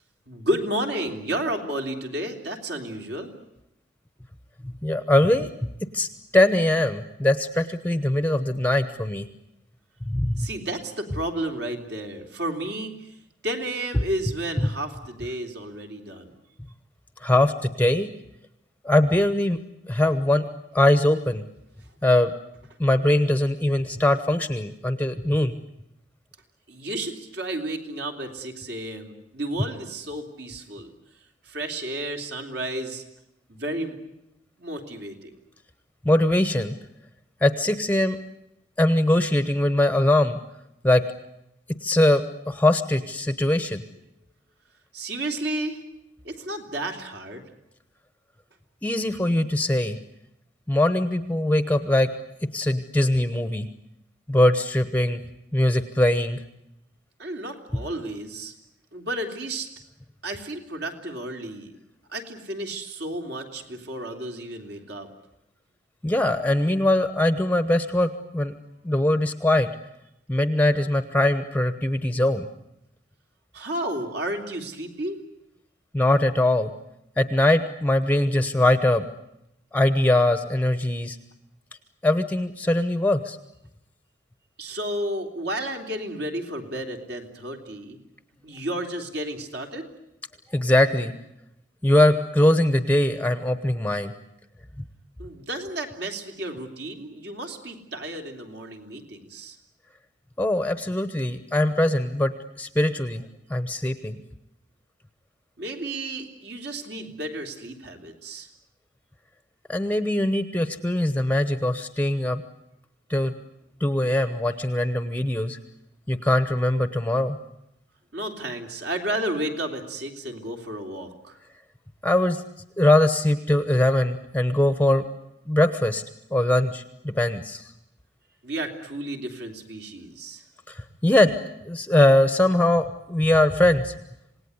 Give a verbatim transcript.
Good morning. You're up early today. That's unusual. Yeah, early? It's ten a m. That's practically the middle of the night for me. See, that's the problem right there. For me, ten a m is when half the day is already done. Half the day? I barely have one eyes open. Uh, my brain doesn't even start functioning until noon. You should try waking up at six a m. The world is so peaceful. Fresh air, sunrise, very motivating. Motivation. At six a m, I'm negotiating with my alarm like it's a hostage situation. Seriously, it's not that hard. Easy for you to say. Morning people wake up like it's a Disney movie. Birds chirping, music playing. And not always, but at least I feel productive early. I can finish so much before others even wake up. Yeah, and meanwhile, I do my best work when the world is quiet. Midnight is my prime productivity zone. How? Aren't you sleepy? Not at all. At night, my brain just light up. Ideas, energies, everything suddenly works. So while I'm getting ready for bed at ten thirty, you're just getting started? Exactly. You are closing the day, I'm opening mine. Doesn't that mess with your routine? You must be tired in the morning meetings. Oh, absolutely. I'm present, but spiritually, I'm sleeping. Maybe you just need better sleep habits. And maybe you need to experience the magic of staying up till two a m watching random videos you can't remember tomorrow. No thanks. I'd rather wake up at six and go for a walk. I would rather sleep till eleven and go for breakfast or lunch, depends. We are truly different species. Yet, uh, somehow we are friends.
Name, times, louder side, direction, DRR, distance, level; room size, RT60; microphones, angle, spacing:
voice 1, 0.3-3.3 10.4-13.1 13.4-16.3 26.7-30.9 31.4-33.0 33.5-34.0 34.6-35.4 44.9-45.8 46.2-47.4 57.2-58.5 58.9-59.7 60.2-61.8 62.1-65.1 73.5-75.2 84.6-88.0 88.4-89.9 95.2-99.6 105.6-108.5 118.1-121.4 128.4-130.4, right 1 dB, 60° right, 3 dB, 3.4 m, -32 dB
voice 2, 4.6-9.3 10.1-10.5 14.6-14.7 17.2-18.1 18.8-19.6 19.9-20.4 20.7-21.4 22.0-22.3 22.8-25.5 36.0-36.7 37.4-38.2 38.8-40.4 40.8-41.0 41.8-43.8 48.8-50.0 50.7-52.1 52.5-53.7 54.3-55.2 55.5-56.4 66.0-68.5 68.8-69.7 70.3-72.5 75.9-76.7 77.2-79.0 79.7-81.2 82.0-83.4 90.5-91.1 91.8-94.1 100.4-103.2 103.5-104.2 109.7-112.4 113.1-113.3 113.8-115.6 116.1-117.4 122.0-122.4 122.8-125.0 125.5-126.0 126.3-127.6 130.7-131.3 131.6-133.9, left 1 dB, 10° left, 10 dB, 1.0 m, -21 dB
27.0 x 18.5 x 9.6 m, 0.83 s
head